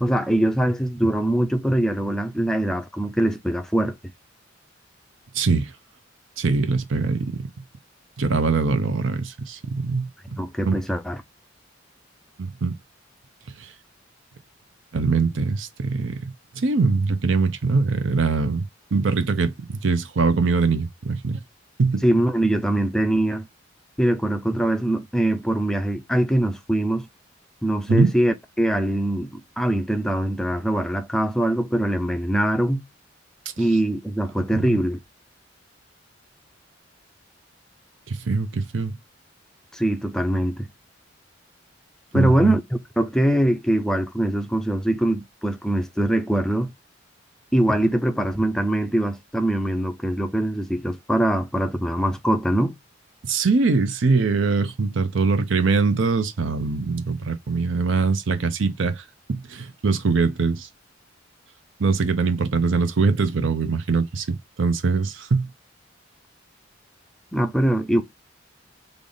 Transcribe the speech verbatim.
O sea, ellos a veces duran mucho, pero ya luego la, la edad como que les pega fuerte. Sí, sí, les pega y lloraba de dolor a veces. Y, Ay, no, qué no, pesar. ujú. Realmente, este, sí, lo quería mucho, ¿no? Era un perrito que, que jugaba conmigo de niño, imagínate. Sí, bueno, yo también tenía. Y recuerdo que otra vez no- eh, por un viaje al que nos fuimos, no sé Ujú. si era que alguien había intentado entrar a robar la casa o algo, pero le envenenaron y o sea, fue terrible. Qué feo, qué feo. Sí, totalmente. Pero Ujú. bueno, yo creo que, que igual con esos consejos y con, pues con estos recuerdos, igual y te preparas mentalmente y vas también viendo qué es lo que necesitas para, para tu nueva mascota, ¿no? Sí, sí, eh, juntar todos los requerimientos, am, comprar comida, además, la casita, los juguetes. No sé qué tan importantes sean los juguetes, pero me imagino que sí. Entonces, Ah, pero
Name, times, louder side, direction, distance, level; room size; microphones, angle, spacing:
voice 1, 0.0-3.9 10.4-11.2 22.0-23.5 24.0-27.1 27.6-32.8 33.6-35.0 39.7-40.7 42.1-46.7 47.5-52.7 67.3-68.0, right 1 dB, 5° left, 0.4 m, -22 dB
voice 2, 5.3-5.7 6.4-7.5 8.2-10.1 10.6-10.7 12.4-12.7 13.6-13.7 14.9-18.6 18.9-21.4 21.8-22.0 27.9-28.1 33.6-33.7 34.5-34.8 38.1-38.9 42.1-42.5 53.2-59.0 59.3-60.7 61.8-65.5, right 4 dB, 75° right, 0.6 m, -22 dB
3.4 x 2.5 x 3.8 m
head